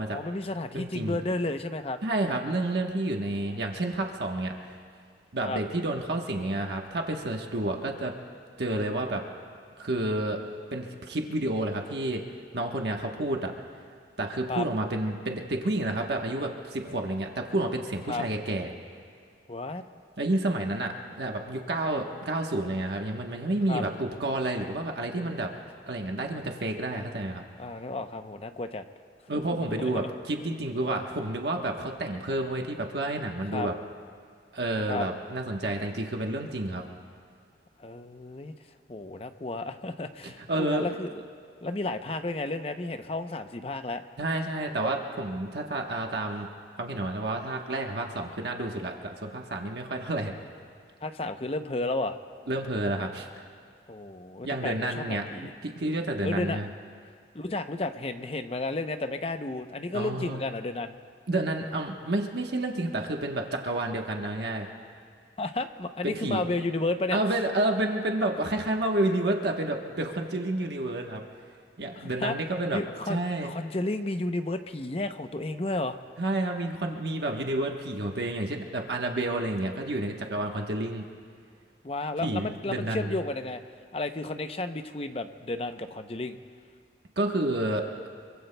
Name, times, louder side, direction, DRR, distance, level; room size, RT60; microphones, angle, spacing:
voice 1, 0.1-2.0 3.5-3.6 5.4-5.6 14.5-14.6 18.1-18.2 19.5-19.8 23.7-23.8 27.6-28.8 29.5-29.9 33.5-33.7 34.9-35.1 37.8-38.6 38.9-41.1 41.6-44.0 51.0-52.2 53.9-55.5 56.2-56.7 57.3-60.9 65.4-67.2 72.0-72.4 72.7-73.2 73.4-75.9 81.8-83.6 83.9-86.4, left 2 dB, 35° left, 8 dB, 0.6 m, -32 dB
voice 2, 0.7-1.2 2.0-4.5 5.3-8.1 8.6-9.2 9.8-10.4 10.7-12.2 12.5-13.5 14.2-18.7 20.2-25.5 25.9-27.4 29.3-33.7 34.5-36.9 40.2-40.9 44.2-46.5 46.8-50.3 52.5-53.3 54.4-56.7 59.9-60.4 61.3-64.7 66.0-66.4 67.1-71.2 71.8-72.8 73.1-73.5 76.2-81.1 82.2-83.2 87.2-88.1, right 1 dB, 70° right, 2 dB, 1.1 m, -30 dB
26.5 x 23.5 x 2.2 m, 2.2 s
head